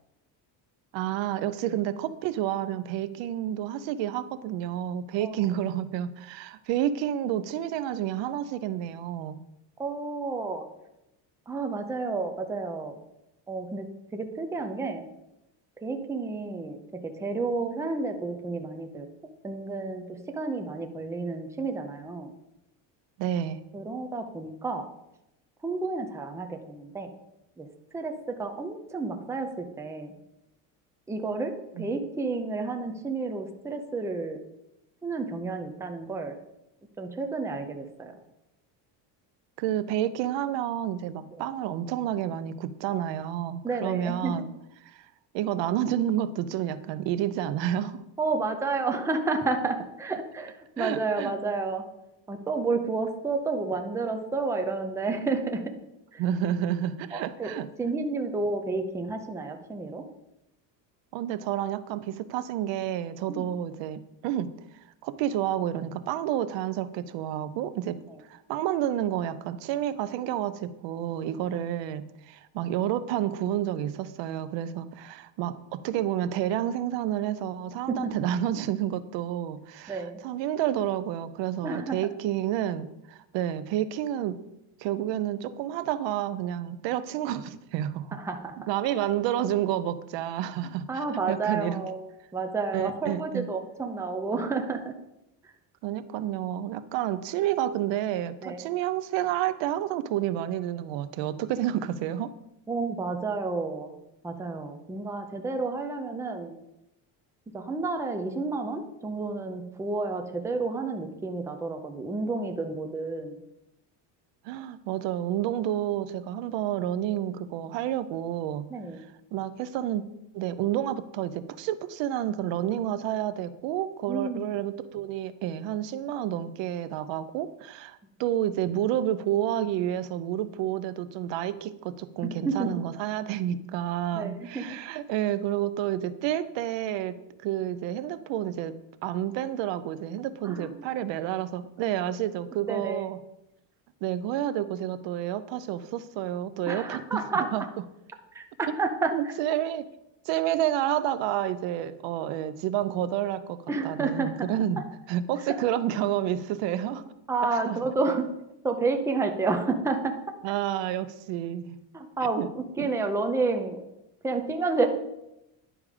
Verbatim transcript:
아, 역시 근데 커피 좋아하면 베이킹도 하시기 하거든요. 베이킹 어, 그러면 베이킹도 취미생활 중에 하나시겠네요. 어, 아, 맞아요, 맞아요. 어, 근데 되게 특이한 게, 베이킹이 되게 재료 사는데도 돈이 많이 들고, 은근 또 시간이 많이 걸리는 취미잖아요. 네. 그러다 보니까 평소에는 잘 안 하게 되는데, 이제 스트레스가 엄청 막 쌓였을 때, 이거를 베이킹을 하는 취미로 스트레스를 푸는 경향이 있다는 걸 좀 최근에 알게 됐어요. 그 베이킹 하면 이제 막 빵을 엄청나게 많이 굽잖아요. 네네. 그러면 이거 나눠주는 것도 좀 약간 일이지 않아요? 어, 맞아요. 맞아요, 맞아요. 아, 또 뭘 구웠어? 또 뭐 만들었어? 막 이러는데. 어, 그, 진희님도 베이킹 하시나요? 취미로? 어, 근데 저랑 약간 비슷하신 게 저도 음. 이제 커피 좋아하고 이러니까 빵도 자연스럽게 좋아하고 이제 네. 빵 만드는 거 약간 취미가 생겨가지고 이거를 막 여러 판 구운 적이 있었어요. 그래서 막 어떻게 보면 대량 생산을 해서 사람들한테 나눠주는 것도 네. 참 힘들더라고요. 그래서 베이킹은 네, 베이킹은 결국에는 조금 하다가 그냥 때려친 것 같아요. 남이 만들어준 거 먹자. 아, 약간 이렇게. 맞아요. 맞아요. 네, 네, 설거지도 네. 엄청 나오고. 그러니까요. 약간 취미가 근데 다 취미 네. 한- 생활할 때 항상 돈이 많이 드는 것 같아요. 어떻게 생각하세요? 어, 맞아요. 맞아요. 뭔가 제대로 하려면은 진짜 한 달에 이십만 원 정도는 부어야 제대로 하는 느낌이 나더라고요. 뭐 운동이든 뭐든. 맞아요. 운동도 제가 한번 러닝 그거 하려고 네. 막 했었는데 운동화부터 이제 푹신푹신한 그 러닝화 사야 되고 음, 그러려면 또 돈이 예, 한 십만 원 넘게 나가고 또 이제 무릎을 보호하기 위해서 무릎 보호대도 좀 나이키 거 조금 괜찮은 거 사야 되니까 네. 예, 그리고 또 이제 뛸 때 그 이제 핸드폰 이제 암밴드라고 이제 핸드폰 이제 팔에 매달아서 네, 아시죠? 네네. 그거 네, 그거 해야 되고 제가 또 에어팟이 없었어요. 또 에어팟도 사고 취미 취미 생활 하다가 이제 어, 예, 집안 거덜날 것 같다는 그런 혹시 그런 경험 있으세요? 아, 저도, 저 베이킹 할 때요. 아, 역시. 아, 웃기네요. 러닝, 그냥 뛰면 돼.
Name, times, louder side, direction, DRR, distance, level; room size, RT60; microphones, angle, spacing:
voice 1, 0.9-9.4 23.2-23.7 31.8-31.9 39.6-44.5 44.9-45.1 45.3-48.0 50.8-51.3 56.2-57.7 61.1-64.5 65.0-68.0 68.3-84.4 84.8-88.2 88.7-91.8 92.7-93.5 95.8-102.3 114.4-118.7 119.3-120.0 120.3-137.1 137.4-138.7 139.0-143.2 144.0-147.2 147.5-147.6 149.1-149.9 150.3-153.6 153.8-154.8 155.1-157.0 157.5-157.8 160.4-161.7 162.4-162.5 162.8-162.9, right 11 dB, 65° right, 14 dB, 0.7 m, -30 dB
voice 2, 9.8-10.6 11.5-13.0 13.5-13.9 14.1-15.1 15.8-19.1 19.4-22.3 23.7-24.9 25.6-27.1 27.6-27.7 27.9-30.1 31.1-34.4 35.0-36.4 37.0-38.1 41.4-41.5 43.6-44.5 48.2-51.8 52.3-55.6 56.1-56.2 57.1-57.5 57.8-60.0 63.3-63.5 68.1-68.2 77.9-78.1 79.9-80.2 81.6-82.0 88.1-88.6 90.9-94.9 98.4-98.7 102.7-103.9 104.2-106.6 107.5-113.4 118.7-119.0 124.1-124.4 132.2-132.9 134.1-134.8 140.4-140.8 142.7-143.1 146.7-147.7 148.3-149.3 153.7-154.5 155.5-155.6 157.3-158.3 158.6-160.2 161.9-163.8 164.2-164.9, right 3 dB, 5° right, 5 dB, 0.5 m, -30 dB
10.0 x 4.9 x 4.9 m, 0.89 s
cardioid pair, 155°, 47 cm